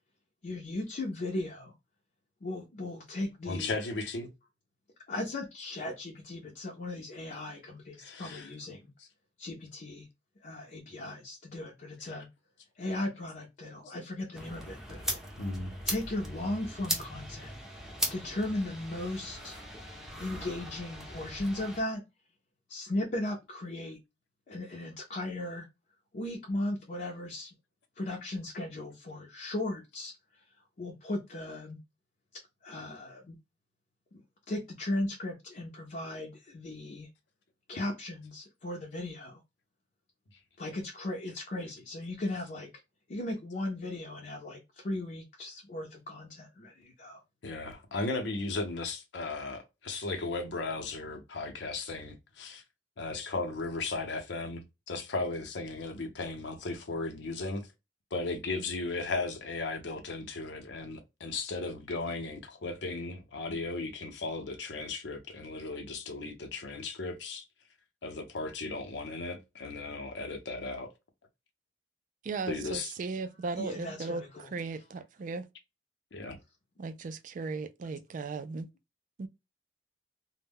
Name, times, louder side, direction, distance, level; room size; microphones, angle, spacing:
voice 1, 0.4-1.7 2.4-3.7 5.1-8.9 9.4-10.1 10.4-12.3 12.7-15.2 15.8-17.5 18.1-19.6 20.2-22.0 22.7-24.0 24.5-25.7 26.1-27.5 28.0-30.4 30.8-31.8 32.6-33.4 34.5-37.1 37.7-39.4 40.6-42.7 43.1-47.2 73.5-74.5, left 1 dB, 50° left, 0.5 m, -37 dB
voice 2, 3.5-4.3 8.0-8.5 15.4-15.7 47.4-52.6 53.0-54.6 54.9-57.7 58.1-67.4 68.0-70.9 72.5-72.9 76.1-76.4, left 3 dB, 85° left, 0.7 m, -36 dB
sound 1, 14.3-21.8, equal, ahead, 0.6 m, -39 dB
voice 3, 72.2-74.2 74.5-75.5 76.8-78.7 79.2-79.3, right 4 dB, 45° right, 0.3 m, -36 dB
2.1 x 2.1 x 3.4 m
head